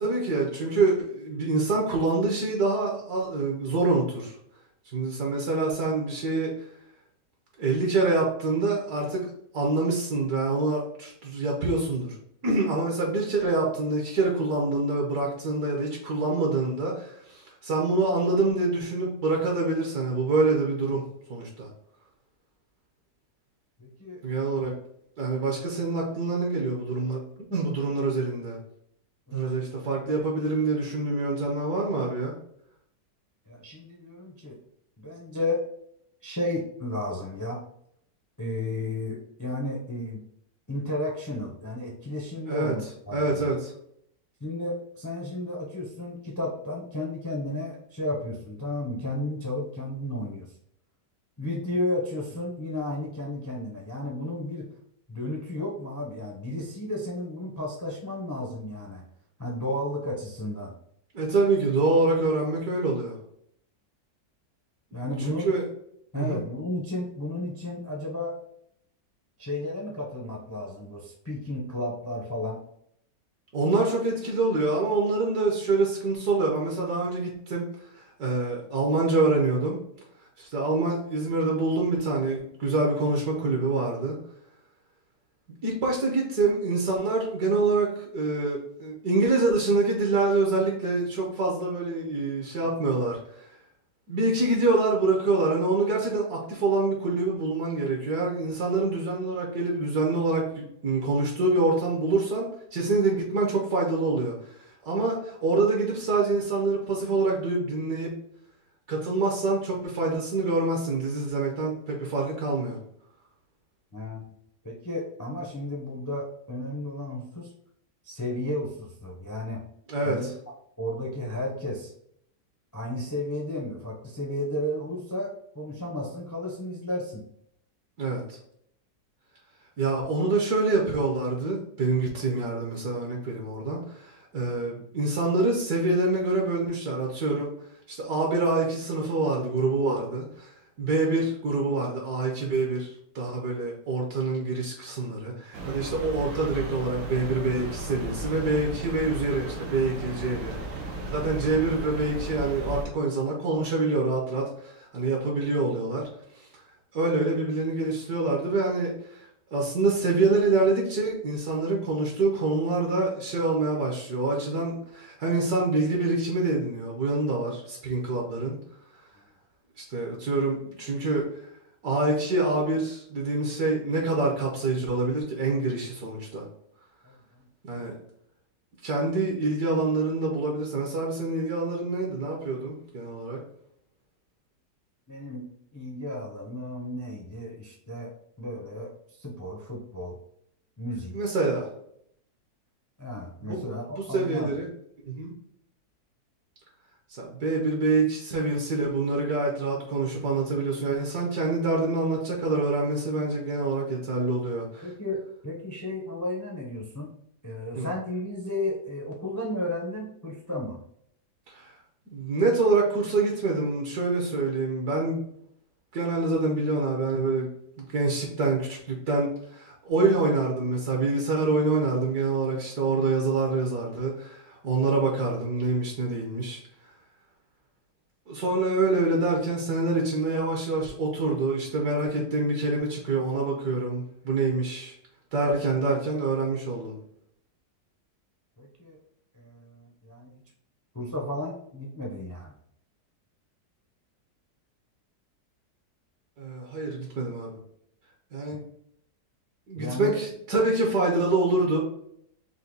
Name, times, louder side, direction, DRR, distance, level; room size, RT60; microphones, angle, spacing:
voice 1, 0.0-4.3 4.9-6.5 7.6-12.2 12.4-21.7 24.2-24.7 25.2-27.2 27.5-28.6 29.3-32.3 42.5-42.7 43.1-43.7 61.1-63.2 65.3-65.6 66.1-66.4 73.5-77.7 77.9-79.8 80.4-84.2 85.6-93.5 94.1-104.5 104.8-108.1 108.9-112.8 119.9-120.2 128.0-128.4 129.8-137.5 137.9-140.5 140.8-150.5 151.1-156.1 156.5-156.6 156.9-168.6 169.8-171.2 171.8-176.4 177.6-178.0 178.8-183.4 191.1-191.7 193.4-193.7 194.1-194.7 195.1-195.3 197.2-204.9 207.8-207.9 211.5-211.7 212.1-215.2 215.9-217.5 217.8-226.6 228.3-235.0 235.3-236.9 246.4-247.6 248.3-248.6 249.7-251.8, right 3 dB, 65° right, -1 dB, 1.4 m, -26 dB
voice 2, 23.8-24.2 29.3-29.6 33.5-34.6 35.0-35.6 36.2-37.6 38.4-40.2 40.7-43.5 44.4-50.5 51.4-54.7 55.1-59.0 59.4-60.7 64.9-65.5 66.1-68.4 69.4-72.6 113.9-114.2 114.6-117.5 118.0-119.6 120.0-120.3 120.8-121.9 122.7-127.3 177.0-177.2 185.1-185.4 185.7-188.1 188.4-190.2 190.8-191.2 193.0-194.5 204.8-207.1 207.4-210.8 238.6-239.0 239.3-240.4 240.9-242.5 249.7-250.1, left 1 dB, 25° left, -1 dB, 0.3 m, -33 dB
sound 1, 145.5-152.9, right 2 dB, 85° right, 1.5 m, -35 dB
5.5 x 2.2 x 3.9 m, 0.70 s
omnidirectional pair, 1.9 m